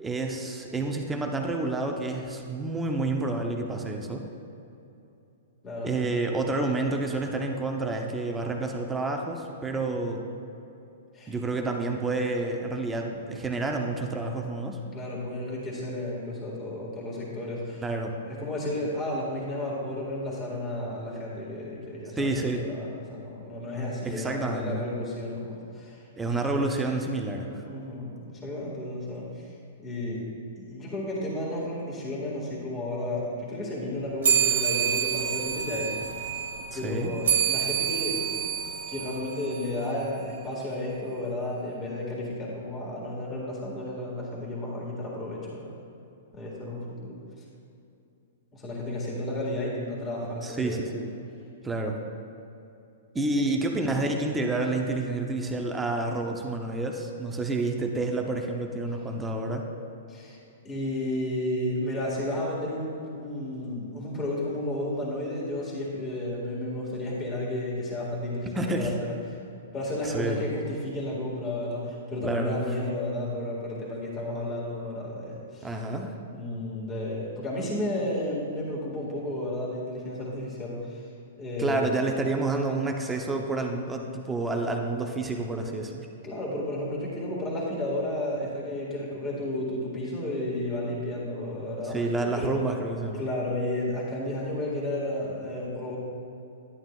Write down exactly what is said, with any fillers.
Es, es un sistema tan regulado que es muy, muy improbable que pase eso. Claro. Eh, otro argumento que suele estar en contra es que va a reemplazar trabajos, pero yo creo que también puede en realidad generar muchos trabajos nuevos. Claro, puede enriquecer incluso a todo- todos los sectores. Claro. Es como decirle, ah, las máquinas de vapor reemplazaron a la gente que, que ya estaba Sí, haciendo el trabajo. O sí, sea, no, no, no es así, es como que la exactamente. revolución. Es una revolución similar. Ujú, exactamente, o sea, y yo creo que el tema de las revoluciones, así como ahora, yo creo que se viene una revolución en la I A porque parcialmente ya es. Sí, Tipo, la gente que, que realmente le da espacio a esto, ¿verdad? En vez de calificar como, ah, no está reemplazando, es la, la gente que más va a quitar provecho de esto en un futuro. O sea, la gente que asienta la calidad y intenta trabajar con sí, sí, ello. sí. Claro. ¿Y qué opinas de integrar la inteligencia artificial a robots humanoides? No sé si viste Tesla, por ejemplo, tiene unos cuantos ahora. Y mira, si vas a vender un, un- un producto como un robot humanoide, yo sí eh, me, me gustaría esperar que, que sea bastante inteligente para hacer, para hacer las Sí, cosas que justifiquen la compra, ¿verdad? Pero también me da claro. miedo, ¿verdad? Por, por el tema que estamos hablando, ¿verdad? Ajá. De, mm, de- porque a mí sí me, me preocupa un poco, ¿verdad? La inteligencia artificial. Claro, ya le Eh, estaríamos dando un acceso por al, tipo, al, al mundo físico, por así decir. Claro, pero por ejemplo, yo quiero comprar la aspiradora esta que, que recorre tu, tu, tu piso y, va limpiando, ¿verdad? Sí, la- las rumbas creo que se llaman. Claro, y acá en diez años voy a querer eh, un robot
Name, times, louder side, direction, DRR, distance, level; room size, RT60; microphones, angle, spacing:
voice 1, 0.0-4.2 5.8-10.2 11.3-14.8 17.8-18.1 22.2-22.6 24.0-24.8 26.2-27.6 36.7-37.2 50.4-51.1 51.6-52.0 53.1-59.6 68.5-68.9 70.0-70.4 72.2-72.6 75.6-76.1 81.6-86.1 91.9-93.2, right 2 dB, 10° right, 2 dB, 0.8 m, -29 dB
voice 2, 5.6-6.1 9.7-10.2 11.1-11.4 14.9-17.8 18.2-26.1 27.6-29.5 29.8-30.2 30.6-36.3 36.7-38.2 38.9-45.7 46.3-47.2 48.5-51.0 53.4-53.5 60.1-60.4 60.6-69.4 69.7-75.7 76.3-81.1 81.4-81.9 86.2-92.1 92.3-92.6 93.1-96.0, left 1 dB, 20° left, -5 dB, 1.9 m, -32 dB
sound 1, 34.2-40.1, right 9 dB, 80° right, 1.5 m, -28 dB
11.5 x 8.9 x 2.4 m, 2.7 s
hypercardioid pair, 120°, 0 cm